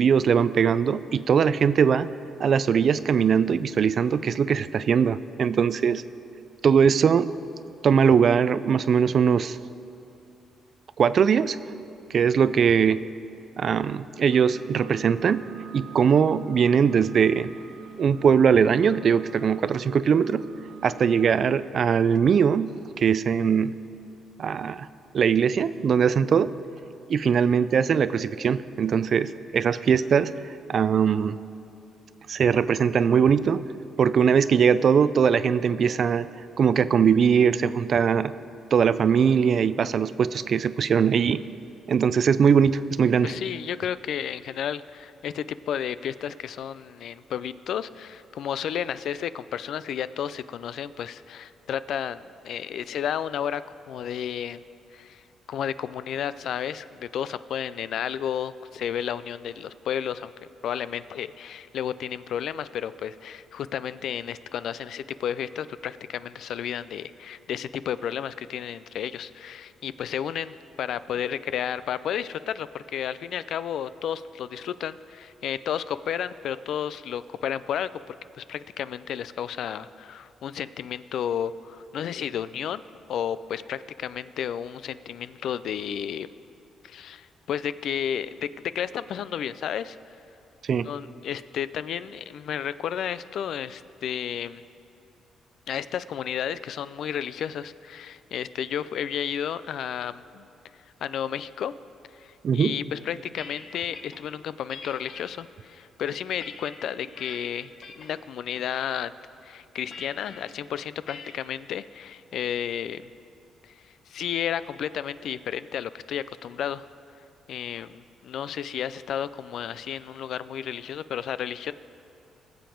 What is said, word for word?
Bios le van pegando y toda la gente va a las orillas caminando y visualizando qué es lo que se está haciendo. Entonces, todo eso toma lugar más o menos unos cuatro días, que es lo que um, ellos representan, y cómo vienen desde un pueblo aledaño, que te digo que está como cuatro o cinco kilómetros, hasta llegar al mío, que es en uh, la iglesia, donde hacen todo, y finalmente hacen la crucifixión. Entonces, esas fiestas um, se representan muy bonito, porque una vez que llega todo, toda la gente empieza como que a convivir, se junta toda la familia y pasa a los puestos que se pusieron ahí. Entonces es muy bonito, es muy grande. Sí, yo creo que en general este tipo de fiestas que son en pueblitos, como suelen hacerse con personas que ya todos se conocen, pues trata, eh, se da una hora como de como de comunidad, ¿sabes? De todos apoyan en algo, se ve la unión de los pueblos, aunque probablemente luego tienen problemas, pero pues justamente en este, cuando hacen ese tipo de fiestas, pues prácticamente se olvidan de, de ese tipo de problemas que tienen entre ellos. Y pues se unen para poder recrear, para poder disfrutarlo, porque al fin y al cabo todos lo disfrutan, eh, todos cooperan, pero todos lo cooperan por algo, porque pues prácticamente les causa un sentimiento, no sé si de unión, o pues prácticamente un sentimiento de pues de que de, de que la están pasando bien, ¿sabes? Sí. Este también me recuerda esto este a estas comunidades que son muy religiosas. Este yo había ido a a Nuevo México, uh-huh. y pues prácticamente estuve en un campamento religioso, pero sí me di cuenta de que una comunidad cristiana al cien por ciento prácticamente Eh, sí era completamente diferente a lo que estoy acostumbrado. Eh, no sé si has estado como así en un lugar muy religioso, pero o sea, religión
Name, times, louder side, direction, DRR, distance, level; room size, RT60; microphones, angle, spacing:
voice 1, 0.0-2.1 2.4-6.0 6.6-7.3 7.8-9.6 11.0-11.6 12.1-13.0 13.6-15.4 15.7-17.5 18.0-20.4 20.8-22.7 23.0-23.7 24.4-24.9 25.1-26.5 27.1-30.3 30.7-31.4 32.3-33.6 34.0-36.3 36.6-38.3 38.7-41.4 41.9-43.3 90.6-90.9 102.4-102.8, right 7 dB, 55° right, 15 dB, 0.4 m, -21 dB
sound 1, 14.3-21.4, right 8 dB, 85° right, 0.8 m, -45 dB
voice 2, 43.2-53.6 53.9-54.6 54.9-55.2 55.5-60.3 60.6-82.8 83.1-86.3 86.8-90.0 90.9-94.6 95.7-100.5 101.0-101.7 102.1-109.1 109.4-113.0 114.1-116.9 117.5-121.7, left 9 dB, 70° left, 15 dB, 0.3 m, -32 dB
sound 2, 103.0-104.2 104.7-105.2 105.8-107.4 107.8-108.2 108.5-108.9 109.9-110.4 111.1-111.5, left 4 dB, 55° left, 1.1 m, -44 dB
19.5 x 7.3 x 4.5 m, 2.7 s
cardioid pair, 90°, 0 cm